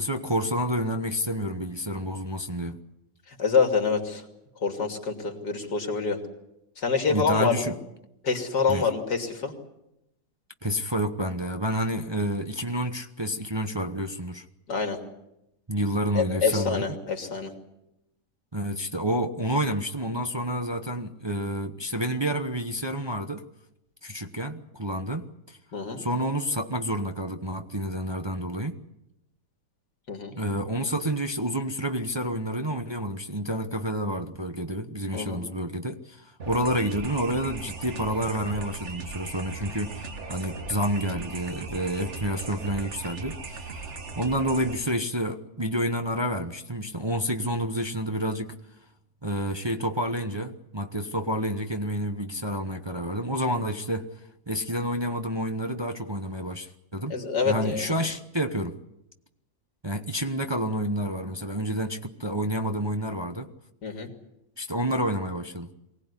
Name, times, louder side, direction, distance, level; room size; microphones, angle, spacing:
voice 1, 0.0-2.8 7.1-7.8 8.7-8.9 10.6-14.5 15.7-16.9 18.5-23.4 24.0-25.6 26.0-28.8 30.3-48.6 49.2-54.1 54.5-57.2 57.4-58.8 59.8-63.5 64.6-65.7, equal, 20° right, 0.9 m, -29 dB
voice 2, 3.3-4.2 4.6-6.2 6.8-7.8 8.2-9.5 14.7-15.0 16.1-17.5 25.7-26.0 30.1-30.3 35.1-35.4 57.1-57.9 63.8-64.1, left 5 dB, 90° left, 3.4 m, -26 dB
sound 1, 36.4-44.7, right 3 dB, 45° right, 2.0 m, -38 dB
23.5 x 18.5 x 9.8 m
omnidirectional pair, 1.7 m